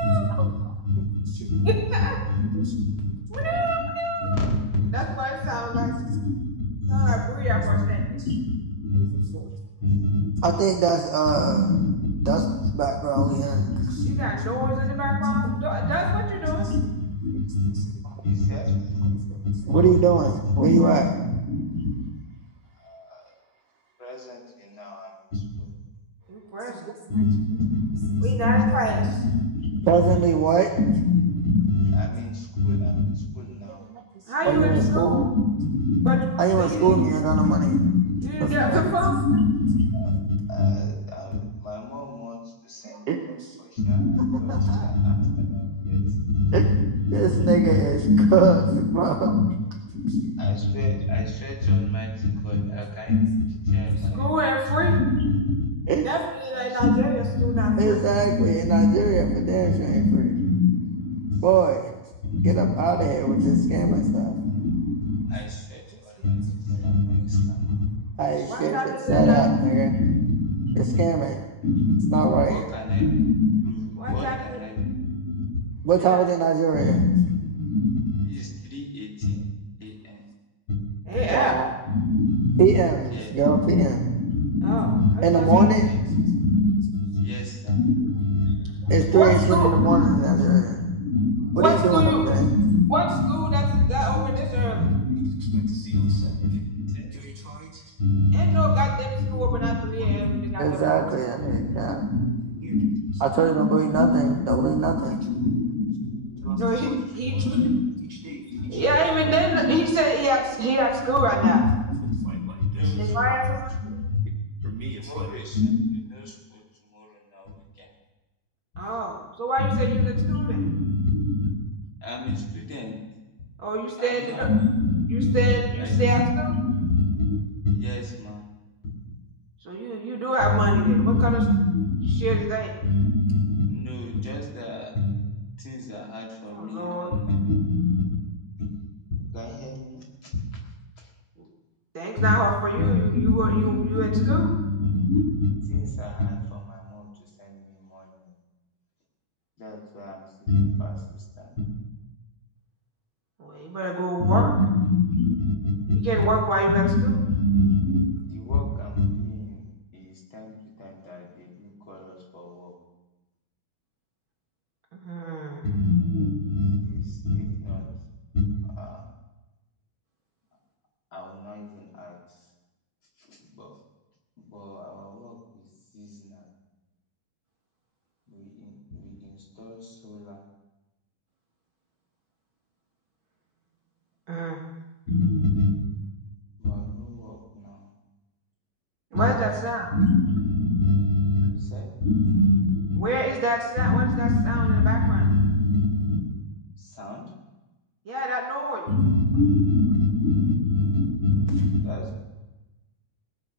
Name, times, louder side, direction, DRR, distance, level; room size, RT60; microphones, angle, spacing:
voice 1, 0.0-3.4 3.8-3.9 4.2-5.0 5.7-9.3 9.8-10.5 11.3-12.7 13.1-17.7 18.2-19.2 19.4-20.0 20.4-22.1 22.8-23.2 24.0-25.7 27.1-30.2 30.8-33.8 34.5-43.1 43.7-49.0 49.2-49.5 49.9-53.3 53.6-54.3 54.8-55.7 56.5-61.4 62.3-67.8 68.3-68.7 69.0-71.0 71.6-75.5 76.7-79.5 79.8-80.2 80.7-80.8 81.1-81.2 81.9-82.8 83.1-85.2 85.4-88.5 88.9-97.1 97.4-97.6 98.0-98.9 99.2-101.1 101.4-106.9 107.2-108.6 109.2-109.7 111.2-113.5 113.8-114.3 114.6-116.6 116.9-117.5 117.8-117.9 119.6-121.5 122.0-123.0 124.0-125.5 125.8-128.4 130.4-132.4 132.8-135.1 135.6-138.2 139.3-140.3 142.2-142.3 142.8-147.1 147.4-148.3 149.6-151.0 151.4-151.5 154.2-156.3 156.7-159.6 159.9-162.7 165.6-167.8 168.3-168.4 168.8-169.0 171.1-172.1 173.3-173.7 174.4-175.6 175.9-176.5 178.3-180.4 185.1-185.7 186.6-187.8 189.1-189.3 189.9-193.0 193.8-196.2 197.0-197.2 198.9-202.1, left 3 dB, 40° left, -1 dB, 2.5 m, -24 dB
voice 2, 1.6-2.2 3.3-4.5 4.9-5.9 6.9-8.0 14.1-16.7 26.3-26.9 28.2-29.0 34.3-35.1 36.1-36.2 36.6-36.9 38.3-39.1 54.1-55.0 56.0-57.1 57.4-57.9 68.5-69.4 74.0-74.6 76.1-76.2 81.1-81.6 84.6-84.9 85.3-85.5 89.1-89.7 91.6-92.2 92.9-93.6 93.9-94.8 98.3-100.3 100.5-101.0 106.6-106.9 107.2-107.6 108.7-111.6 113.0-113.7 118.8-120.6 123.6-124.5 125.1-126.5 129.6-131.4 132.1-132.7 136.5-137.1 141.9-144.5 153.4-154.5 155.9-156.8 164.9-165.6 184.3-184.6 189.1-189.9 193.0-195.2 198.1-198.8, right 1 dB, 50° right, 0 dB, 1.8 m, -27 dB
voice 3, 10.4-11.6 12.3-12.4 12.8-13.6 19.7-21.0 26.7-26.8 29.9-30.7 33.8-34.0 34.4-35.3 36.4-37.7 38.4-38.8 42.8-43.6 44.5-44.9 46.5-46.6 47.1-47.9 48.3-48.6 48.9-49.3 55.9-56.1 57.8-60.0 61.4-61.9 62.4-64.2 68.2-69.9 70.8-71.4 72.1-72.6 75.8-76.9 81.2-81.7 82.6-83.9 85.2-85.8 88.9-90.5 91.6-92.5 97.1-97.9 100.6-102.0 103.2-105.1 108.2-108.4 108.7-108.8 112.8-112.9 113.3-113.4 114.6-115.3, right 7 dB, 90° right, 4 dB, 1.3 m, -23 dB
18.0 x 8.9 x 6.1 m, 1.0 s
omnidirectional pair, 3.8 m